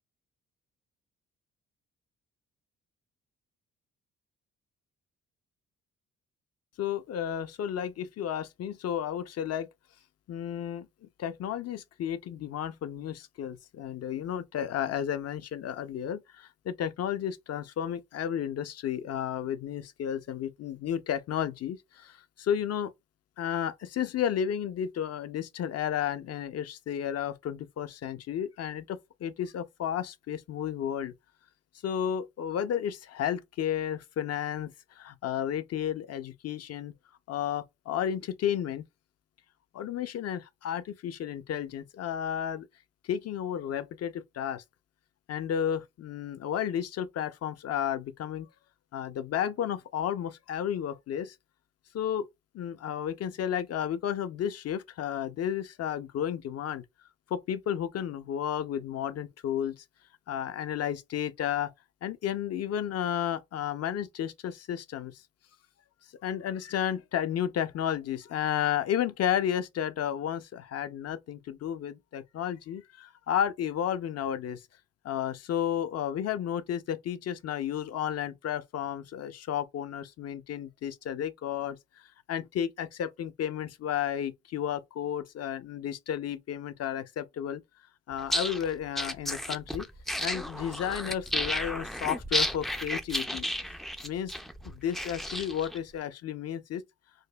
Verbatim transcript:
So, uh, so like if you ask me, so I would say like, mm, technology is creating demand for new skills, and uh, you know, te- uh, as I mentioned earlier, the technology is transforming every industry uh, with new skills and with new technologies. So you know, uh, since we are living in the uh, digital era, and, and it's the era of twenty-first century, and it of it is a fast-paced moving world. So whether it's healthcare, finance, uh, retail, education, uh, or entertainment, automation and artificial intelligence are taking over repetitive tasks. And uh, mm, while digital platforms are becoming uh, the backbone of almost every workplace, so mm, uh, we can say like uh, because of this shift, uh, there is a growing demand for people who can work with modern tools, uh, analyze data, and, and even uh, uh, manage digital systems and understand te- new technologies. Uh, even careers that uh, once had nothing to do with technology are evolving nowadays. Uh, so uh, we have noticed that teachers now use online platforms, uh, shop owners maintain digital records, and take accepting payments by Q R codes. And digitally, payments are acceptable uh, everywhere uh, in the country. And designers rely on software for creativity. Means this actually what this actually means is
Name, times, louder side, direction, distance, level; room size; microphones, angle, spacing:
voice 1, 6.8-9.7 10.3-10.9 11.2-22.9 23.4-31.1 31.8-36.9 37.3-38.8 39.7-42.7 43.0-44.6 45.3-48.5 48.9-51.4 51.9-52.3 52.5-56.8 57.3-59.8 60.3-61.7 62.0-65.2 66.2-74.6 75.0-87.6 88.1-89.9 90.2-93.5 94.0-94.3 94.6-96.8, left 9 dB, 55° left, 0.5 m, -32 dB
sound 1, 88.2-95.8, equal, ahead, 0.3 m, -33 dB
5.0 x 2.1 x 2.2 m
cardioid pair, 90°, 30 cm